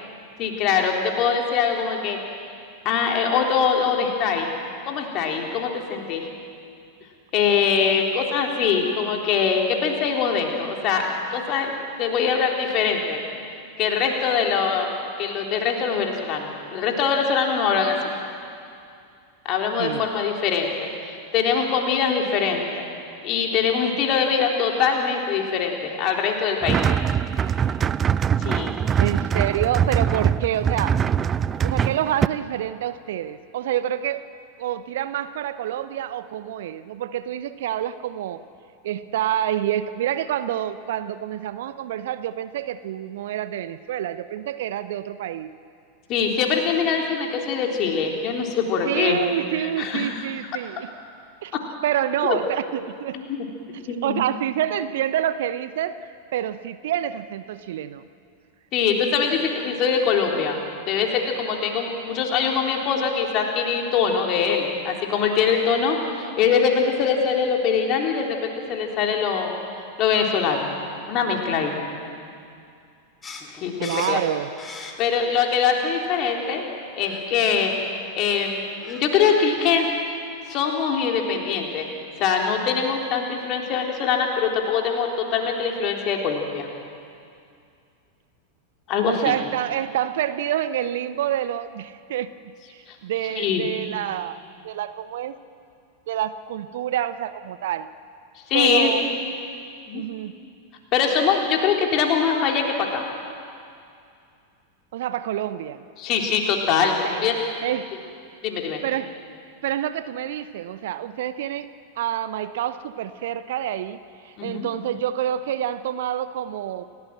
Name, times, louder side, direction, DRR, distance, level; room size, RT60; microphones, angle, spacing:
voice 1, 0.4-2.2 2.8-4.5 4.8-6.3 7.3-13.2 13.8-14.9 15.2-18.1 19.4-22.9 23.2-26.8 28.4-28.7 46.1-49.2 49.6-50.3 52.2-52.4 53.1-53.4 53.9-54.2 58.7-60.6 60.9-68.4 68.7-69.5 70.0-70.7 71.1-71.7 73.6-73.7 74.1-74.2 75.0-76.6 76.9-77.7 78.2-79.9 80.5-81.9 82.2-86.7 88.9-89.3 92.9-93.0 93.4-93.7 98.4-98.9 99.9-100.0 100.9-103.0 106.0-107.3 108.4-108.8 114.4-114.7, left 6 dB, 35° left, 1 dB, 3.9 m, -23 dB
sound 1, 26.6-32.3, right 8 dB, 25° right, 0.5 m, -22 dB
voice 2, 29.0-31.0 31.6-34.2 34.6-38.4 38.8-45.5 48.9-50.9 51.4-51.5 51.8-53.2 54.0-58.1 73.8-74.5 89.1-94.4 94.6-95.4 96.1-97.9 98.5-99.0 99.9-100.3 104.9-105.8 107.0-107.2 107.6-108.0 108.8-109.1 109.6-116.8, right 11 dB, 55° right, 13 dB, 0.8 m, -27 dB
sound 2, 73.2-75.3 75.7-76.4 77.0-77.2 77.5-77.7 78.5-78.6 78.8-79.8, left 4 dB, 20° left, 2.7 m, -40 dB
29.5 x 17.5 x 7.7 m, 2.4 s
figure-of-eight pair, 90°, 0 cm